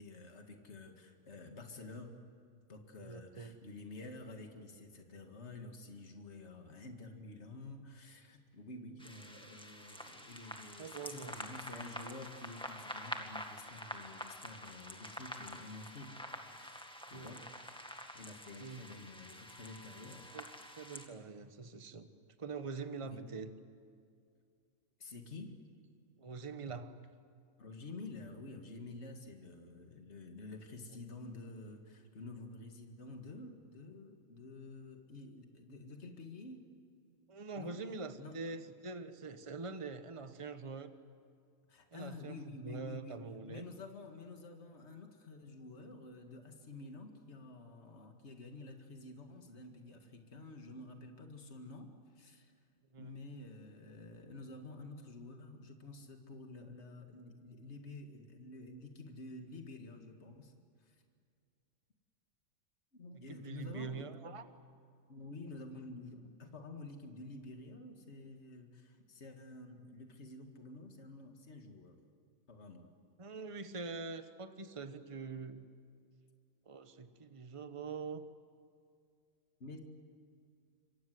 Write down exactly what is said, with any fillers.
euh, avec euh, euh, Barcelone, époque euh, de Exactement. lumière, avec Messi, et cetera. Il a aussi joué à, à Inter Milan. Oui, oui. euh, euh, il est, Ah, bon, c'est vraiment c'est un joueur qui est considéré parmi les stars de, les stars euh, de foot euh, en Afrique. Tu vois? ouais. Il a fait une très belle, une très belle carrière. Très, très belle carrière, ça c'est sûr. Tu connais Rosé Mila Oui. peut-être? C'est qui? Rosé Mila. Roger Mila. Oui, Roger Mila, c'est le, le, le- le président de, le nouveau président de, de, de, de, de quel pays? Non, Roger Non, Mila, non. c'était, c'était, c'est c'est l'un des, un ancien joueur, un Ah ancien oui, oui, oui, oui, footballeur oui. Mais nous camerounais. avons, mais nous avons un autre joueur euh, de A C Milan qui a, qui a gagné la présidence d'un pays africain. Je ne me rappelle pas de son nom, Mhm. mais euh, nous avons un autre joueur, je pense, pour la, la- l'Ibé- le- l'équipe de Libéria, je pense. Et L'équipe de nous avons, Libéria. oui, nous avons apparemment l'équipe de Libéria, c'est, c'est un- le président pour le moment, c'est un ancien joueur, apparemment. Hmm, oui, c'est, je crois qu'il s'agit de, oh, c'est qui déjà là? Mais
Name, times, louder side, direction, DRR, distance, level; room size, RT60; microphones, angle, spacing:
voice 1, 0.0-2.1 2.7-17.4 18.1-20.3 23.0-23.2 25.0-25.5 27.6-36.7 37.6-37.8 38.2-38.4 41.7-43.2 43.5-52.5 53.0-60.5 60.8-61.0 62.9-64.1 65.1-72.0 72.5-72.9 79.6-79.8, left 2 dB, 55° left, 4 dB, 2.4 m, -50 dB
voice 2, 3.0-3.6 10.8-11.4 17.1-17.5 18.6-18.8 20.3-20.4 20.8-22.1 22.4-23.5 26.2-26.9 37.3-40.9 41.9-43.6 52.9-53.2 63.1-64.4 73.2-75.7 76.7-78.3, right 4 dB, 25° right, 9 dB, 1.2 m, -44 dB
sound 1, 9.0-21.1, equal, 5° left, 2.0 m, -47 dB
27.0 x 24.0 x 7.9 m, 2.3 s
omnidirectional pair, 1.4 m